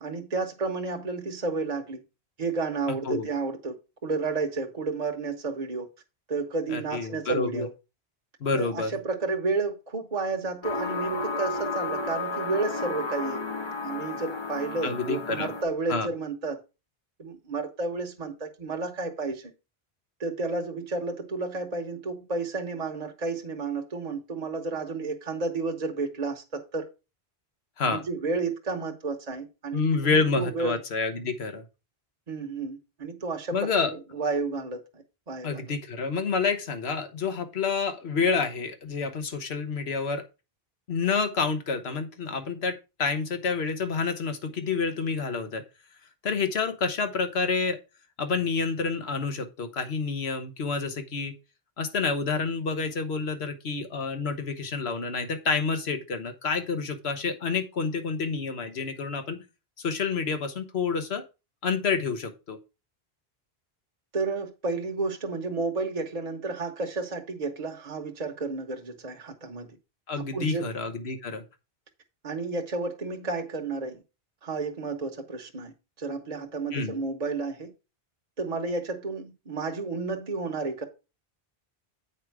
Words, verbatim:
आणि त्याचप्रमाणे आपल्याला ती सवय लागली. हे गाणं आवडतं, ते हो. आवडतं. कुठं रडायचं, कुठं मरण्याचा व्हिडिओ, तर कधी अरे नाचण्याचा व्हिडिओ. बरोबर, तर अशा बरोबर. प्रकारे वेळ खूप वाया जातो आणि नेमकं कसं चाललं कारण की वेळच सर्व काही आहे. आम्ही जर पाहिलं अगदी लोक खरं. मरता वेळेस हां. जर म्हणतात, मरता वेळेस म्हणतात, की "मला काय पाहिजे?" तर त्याला जर विचारलं, तर "तुला काय पाहिजे?" तो पैसा नाही मागणार, काहीच नाही मागणार. तो म्हणतो, "मला जर अजून एखादा दिवस जर भेटला असता तर." हां. म्हणजे वेळ इतका महत्त्वाचा आहे आणि हं, वेळ तो वेळ महत्वाचा आहे. अगदी खरं. हं, हं. आणि तो अशा मग अ, प्रकारे वाया घालत आहे. वाया घालवत. अगदी खरं. मग मला एक सांगा, जो आपला वेळ आहे, जे आपण सोशल मीडियावर न काउंट करता म्हणतात ना, आपण त्या टाईमचं, त्या वेळेचं भानच नसतो, किती वेळ तुम्ही घालवताय. तर ह्याच्यावर कशाप्रकारे आपण नियंत्रण आणू शकतो? काही नियम किंवा जसं की असतं ना, उदाहरण बघायचं बोललं तर की नोटिफिकेशन लावणं, नाहीतर टायमर सेट करणं. काय करू शकतो? असे अनेक कोणते-कोणते नियम आहेत, जेणेकरून आपण सोशल मीडियापासून थोडंसं अंतर ठेवू शकतो? तर अ, पहिली गोष्ट म्हणजे मोबाईल घेतल्यानंतर हा कशासाठी घेतला, हा विचार करणं गरजेचं आहे हातामध्ये. आपण अगदी जे खरं, अगदी खरं. आणि याच्यावरती मी काय करणार आहे? हा एक महत्त्वाचा प्रश्न आहे. जर आपल्या हातामध्ये जर हं. मोबाईल आहे, तर मला याच्यातून माझी उन्नती होणार आहे का?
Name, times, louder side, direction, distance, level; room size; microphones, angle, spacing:
voice 1, 0.0-2.0 2.4-5.9 6.3-7.7 8.5-13.4 13.8-16.6 17.2-19.5 20.2-26.9 27.9-30.8 32.3-35.6 64.1-69.7 70.1-70.7 72.2-74.0 74.4-77.7 78.4-80.8, right 3 dB, 40° right, 1.1 m, -31 dB
voice 2, 6.7-7.7 8.4-9.0 14.8-15.5 15.9-16.1 27.8-28.0 29.7-31.6 33.5-33.9 35.4-40.2 40.9-45.6 46.2-47.8 48.2-51.3 51.8-59.4 59.8-61.2 61.6-62.6 70.1-71.4 76.7-77.0, left 4 dB, 80° left, 1.4 m, -28 dB
sound 1, 10.6-15.6, left 3 dB, 30° left, 0.7 m, -32 dB
8.4 x 4.9 x 4.6 m
omnidirectional pair, 1.0 m